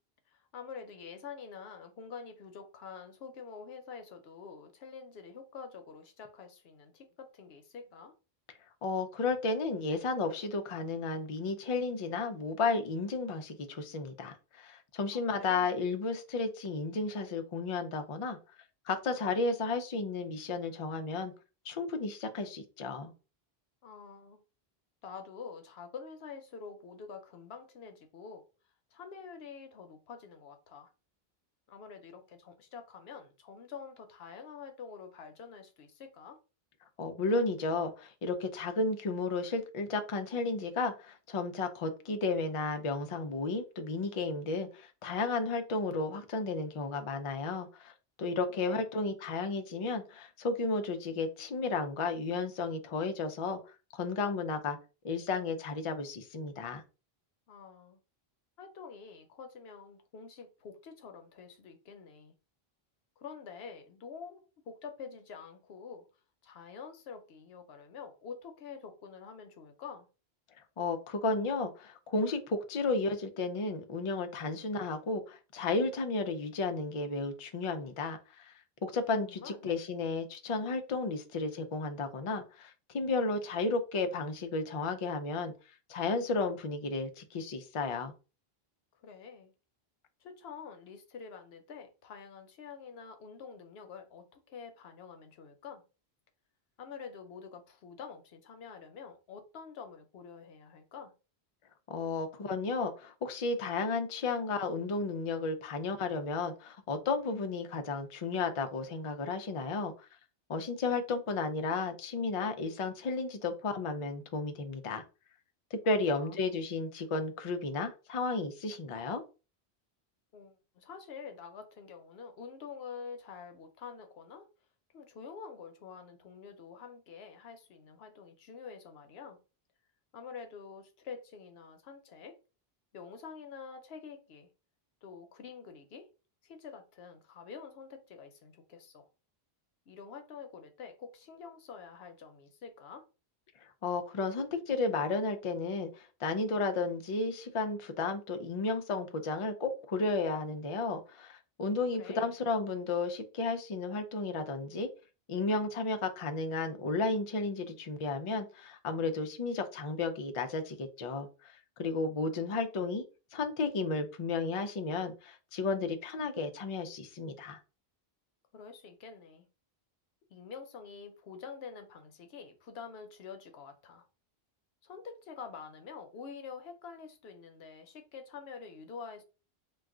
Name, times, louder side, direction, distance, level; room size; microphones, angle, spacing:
voice 1, 0.3-8.1 15.1-15.7 23.8-24.4 25.0-28.4 28.9-30.9 31.7-36.4 48.5-48.9 57.5-58.0 58.6-62.4 63.2-66.1 66.4-70.1 79.2-79.7 89.0-89.5 90.2-95.8 96.8-101.1 115.8-116.4 120.3-124.5 124.9-129.4 130.1-132.4 132.9-134.5 135.0-136.1 136.4-139.1 139.9-143.0 151.9-152.3 168.5-169.5 170.3-174.1 174.8-179.2, left 6 dB, 80° left, 0.8 m, -47 dB
voice 2, 8.8-18.4 18.9-21.3 21.7-23.1 37.0-47.9 48.2-53.6 53.9-54.8 55.0-56.8 70.8-78.5 78.8-85.5 85.9-88.1 101.9-110.1 110.5-115.0 115.7-119.2 143.8-154.9 155.3-161.5 161.8-163.0 163.3-167.6, left 3 dB, 55° left, 0.3 m, -33 dB
2.3 x 2.3 x 3.7 m
omnidirectional pair, 1.0 m